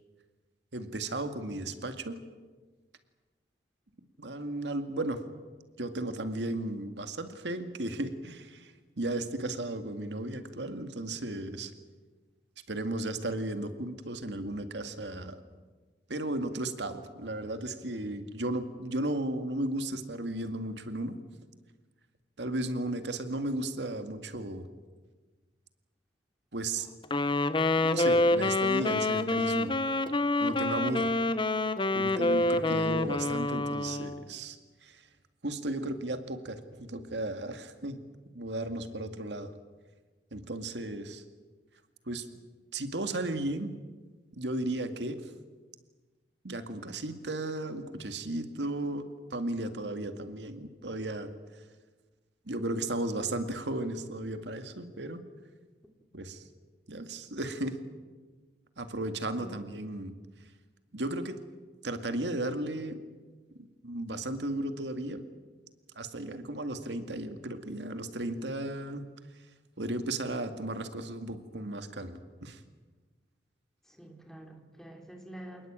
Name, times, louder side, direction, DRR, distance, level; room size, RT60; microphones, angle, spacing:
voice 1, 0.7-2.2 4.2-5.2 5.8-11.7 12.7-15.4 16.1-21.1 22.4-24.7 26.5-26.9 27.8-29.7 30.4-31.1 31.9-34.6 34.8-35.0 35.4-38.0 38.3-39.5 40.3-41.2 42.1-42.3 42.7-43.7 44.4-45.2 46.4-49.0 49.3-51.3 52.5-55.2 56.1-56.4 56.9-57.8 58.8-60.1 60.9-61.4 61.8-63.0 63.8-65.2 66.0-69.0 69.8-72.6, right 1 dB, 90° right, 8 dB, 2.2 m, -35 dB
Wind instrument woodwind instrument, 27.0-34.3, left 2 dB, 30° left, 1.0 m, -27 dB
voice 2, 74.0-75.7, right 1 dB, 5° left, 3 dB, 3.1 m, -47 dB
27.5 x 20.0 x 8.9 m, 1.4 s
head